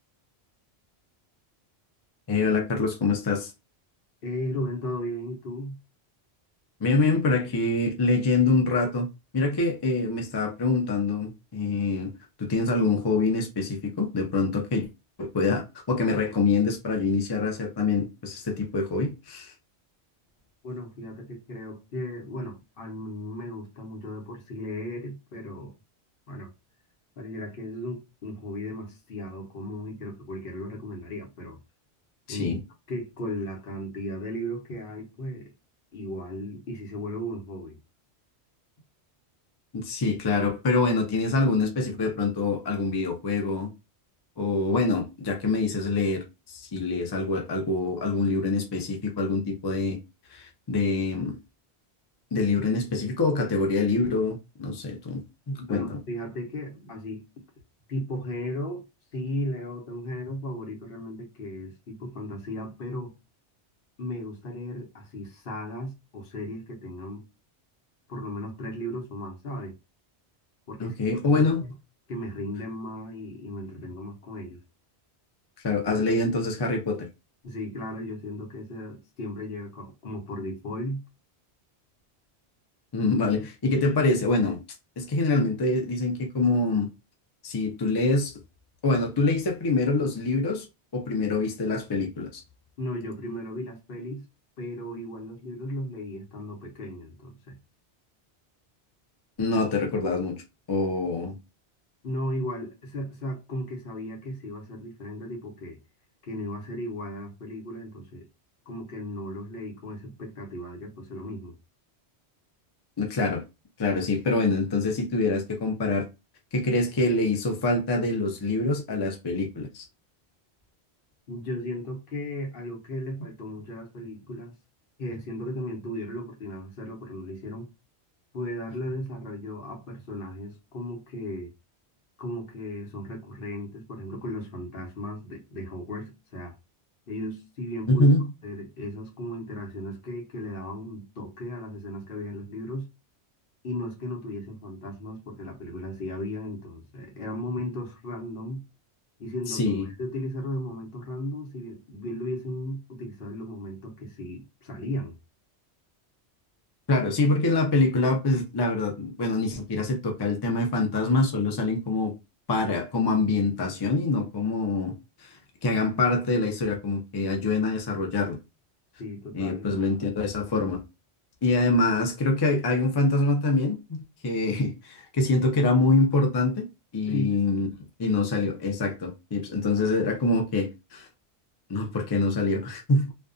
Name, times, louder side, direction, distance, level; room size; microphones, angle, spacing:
voice 1, 2.3-3.5 6.8-9.1 9.3-14.8 15.2-19.5 32.3-32.6 39.7-43.7 44.4-50.0 50.3-51.4 52.3-56.0 70.8-71.6 75.6-77.1 82.9-84.6 85.0-86.9 87.4-88.3 88.8-90.7 90.9-92.4 99.4-100.4 100.7-101.4 113.0-113.4 113.8-116.1 116.5-119.8 137.9-138.3 149.5-149.9 156.9-162.1 162.5-164.9 165.2-165.4 165.6-168.4 169.3-170.8 171.4-176.7 176.9-177.7 178.0-181.1 181.7-183.1, left 3 dB, 45° left, 0.3 m, -25 dB
voice 2, 4.2-5.8 20.6-25.7 26.3-26.5 27.2-31.6 32.3-32.6 32.9-35.5 35.9-37.8 55.7-57.3 57.9-58.8 59.1-63.1 64.0-67.3 68.1-69.7 70.7-71.7 72.1-74.6 77.4-81.0 92.8-94.2 94.6-97.6 102.0-105.8 106.2-108.3 108.7-111.5 121.3-124.5 125.0-127.7 128.3-131.5 132.2-136.5 137.1-138.1 138.4-142.9 143.6-148.6 149.2-155.1 169.0-169.7 177.1-177.4, left 1 dB, 60° left, 0.9 m, -35 dB
2.5 x 2.2 x 2.4 m
omnidirectional pair, 1.1 m